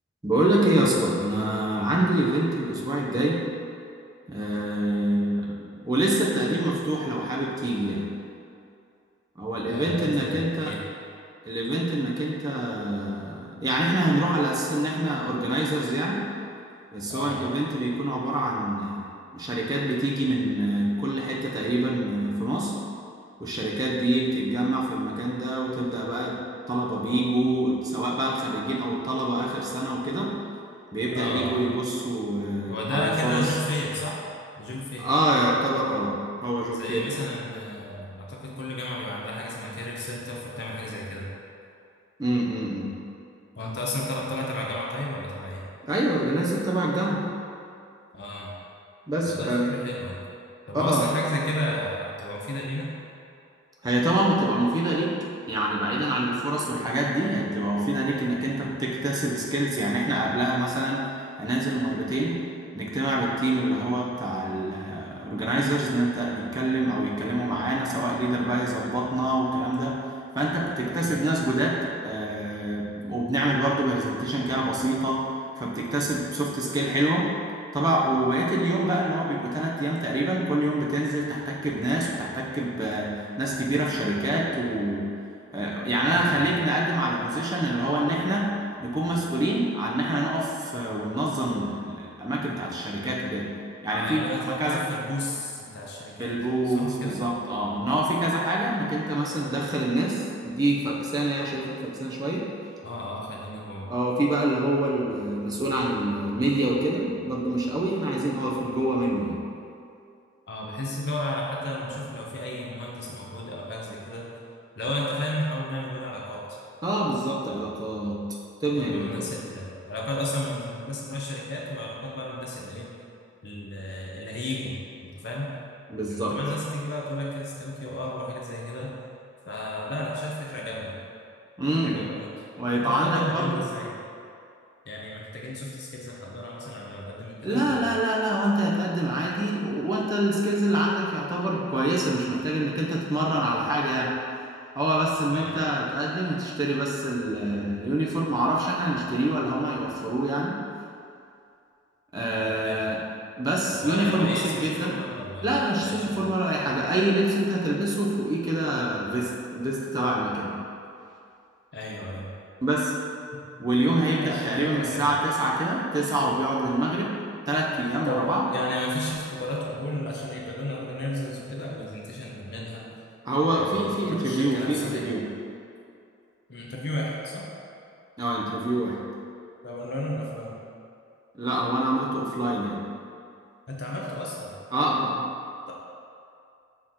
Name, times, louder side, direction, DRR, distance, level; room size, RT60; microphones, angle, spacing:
voice 1, 0.2-3.4 4.3-8.1 9.4-10.8 11.5-16.3 16.9-19.0 19.3-22.8 23.4-26.4 26.7-30.3 30.9-33.5 35.0-36.2 36.4-37.2 42.2-42.9 45.8-47.2 49.1-49.7 50.7-51.1 53.8-55.1 55.5-61.0 61.4-62.4 62.7-70.0 70.3-71.8 72.0-75.2 75.6-77.3 77.7-85.1 85.5-88.5 88.8-93.5 93.8-94.8 96.2-102.4 103.9-109.4 116.8-118.2 118.6-119.3 125.9-126.4 131.6-132.0 132.6-133.6 137.4-144.1 144.8-150.6 152.1-153.0 153.4-154.9 155.4-160.6 162.6-162.9 163.6-167.1 167.5-168.5 173.2-175.2 178.2-179.0 181.3-182.8 184.7-185.2, right 1 dB, 20° right, -3 dB, 0.7 m, -26 dB
voice 2, 9.6-10.8 17.1-17.4 31.1-31.6 32.7-34.2 34.6-35.1 36.7-41.3 43.6-45.7 48.1-48.6 49.3-50.2 50.7-52.9 71.0-71.3 86.0-86.5 93.9-96.3 96.6-97.2 102.8-103.9 110.5-114.3 114.8-116.6 118.8-122.9 123.4-125.5 126.1-128.9 129.5-131.0 131.8-132.3 132.7-133.9 134.9-137.9 145.3-145.6 152.5-152.8 153.7-155.5 155.8-156.2 161.7-162.3 163.3-163.4 164.1-165.1 168.1-168.2 168.5-172.9 173.4-175.1 176.5-177.5 179.6-180.6 183.7-184.6, left 1 dB, 60° left, -2 dB, 0.7 m, -33 dB
6.1 x 4.4 x 3.7 m, 2.5 s
head